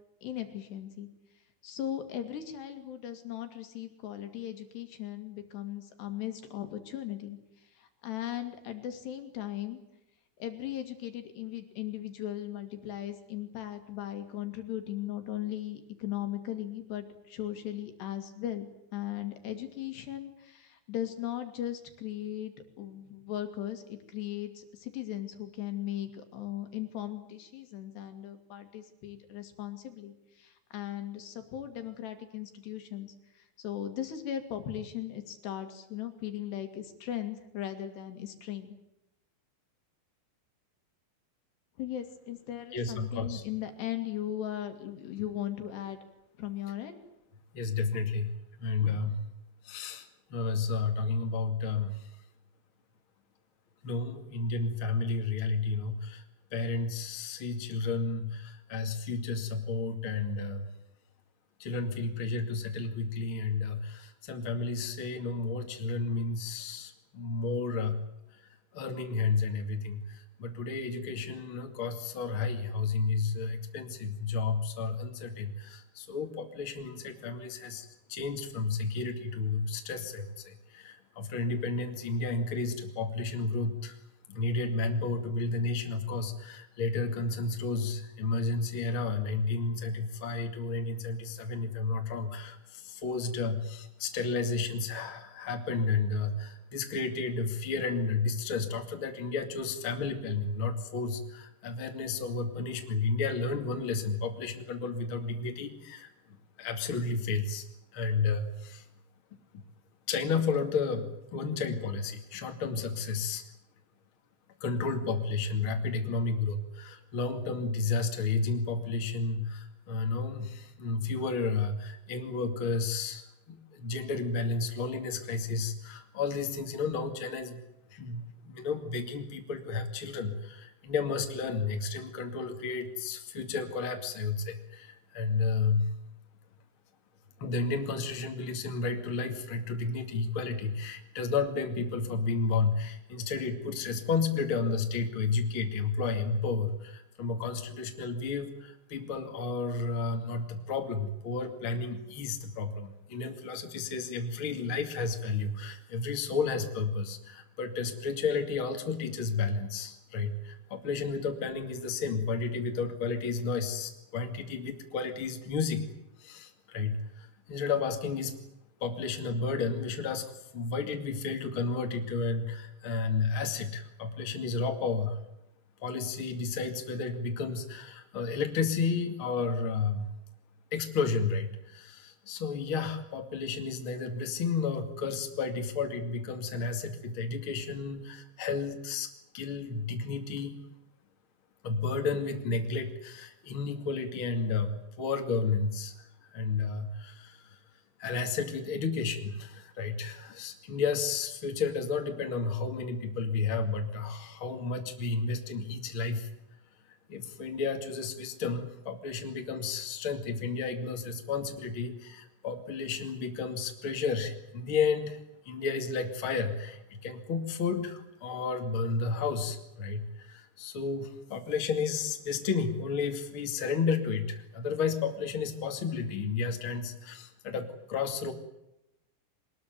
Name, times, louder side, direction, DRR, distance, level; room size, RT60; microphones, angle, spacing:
voice 1, 0.2-1.1 1.6-7.4 7.8-9.8 10.4-38.8 41.8-46.0 46.4-47.0, left 12 dB, 65° left, 7 dB, 4.1 m, -38 dB
voice 2, 42.7-43.4 47.5-48.3 48.6-49.2 49.6-52.1 53.8-56.2 56.5-60.7 61.6-68.0 68.7-84.0 84.3-106.1 106.6-107.7 107.9-108.8 109.5-109.6 110.1-113.4 114.6-127.6 127.9-135.9 137.4-165.8 166.2-168.3 168.8-170.3 170.5-175.2 175.8-180.1 180.7-190.6 191.6-195.9 196.3-197.6 198.0-206.3 207.1-215.2 215.4-228.3, left 4 dB, 40° left, 4 dB, 2.2 m, -32 dB
22.5 x 20.5 x 9.4 m, 0.87 s
omnidirectional pair, 5.4 m